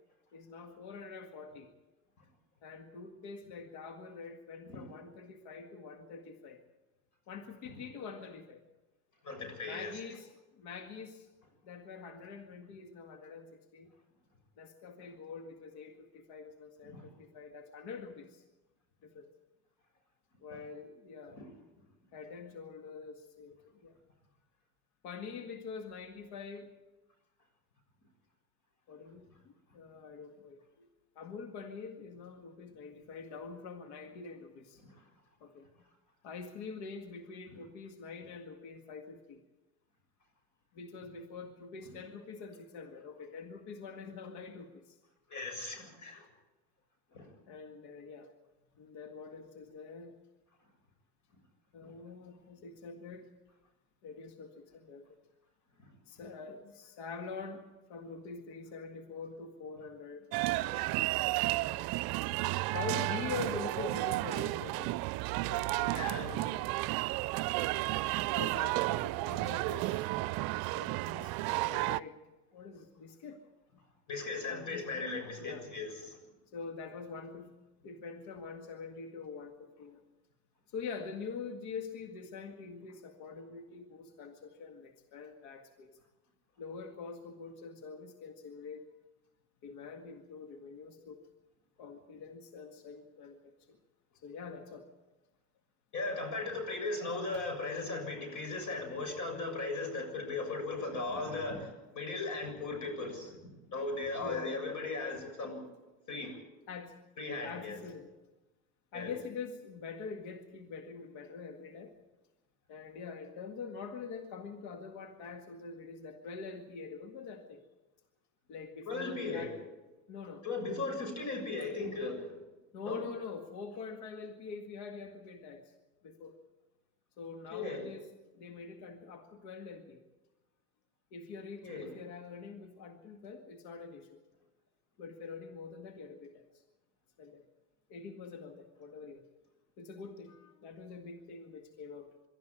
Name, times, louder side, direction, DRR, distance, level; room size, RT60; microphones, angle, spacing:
voice 1, 0.3-1.7 2.6-6.6 7.3-8.6 9.6-11.3 11.6-13.9 14.6-18.4 19.0-19.3 20.4-21.4 22.1-24.0 25.0-26.7 28.9-30.9 31.2-34.8 35.4-35.7 36.2-39.4 40.7-45.0 47.5-48.3 48.8-50.2 51.7-53.3 54.0-55.0 56.1-57.6 57.9-60.3 62.7-65.2 65.5-66.7 68.3-70.2 70.6-72.2 72.5-73.4 73.7-73.8 74.5-75.0 75.4-75.7 76.5-77.5 77.8-80.0 80.7-86.0 86.6-88.9 89.6-91.2 91.8-93.8 94.1-94.9 97.3-97.5 99.3-99.6 104.2-104.6 106.7-107.0 107.4-108.1 108.9-111.9 112.7-117.6 118.5-119.7 120.1-120.4 121.6-121.7 122.7-125.7 126.0-126.4 127.2-128.1 128.3-130.0 131.1-134.2 135.0-136.6 137.2-137.4 137.9-139.3 139.8-142.1, left 5 dB, 65° left, 5 dB, 2.0 m, -45 dB
voice 2, 9.2-9.9 15.0-15.1 16.8-17.0 20.5-20.6 21.3-21.4 34.8-34.9 45.3-46.3 47.1-47.3 51.8-51.9 55.8-55.9 65.9-66.4 74.1-76.2 95.9-105.7 106.1-106.4 107.2-107.8 108.9-109.1 118.9-119.5 120.4-122.4 122.8-123.0 127.5-127.8 131.6-131.9, left 3 dB, 45° left, 4 dB, 7.3 m, -37 dB
sound 1, 60.3-72.0, right 19 dB, 55° right, 0.7 m, -32 dB
22.5 x 13.5 x 8.9 m, 1.1 s
supercardioid pair, 95°, 43 cm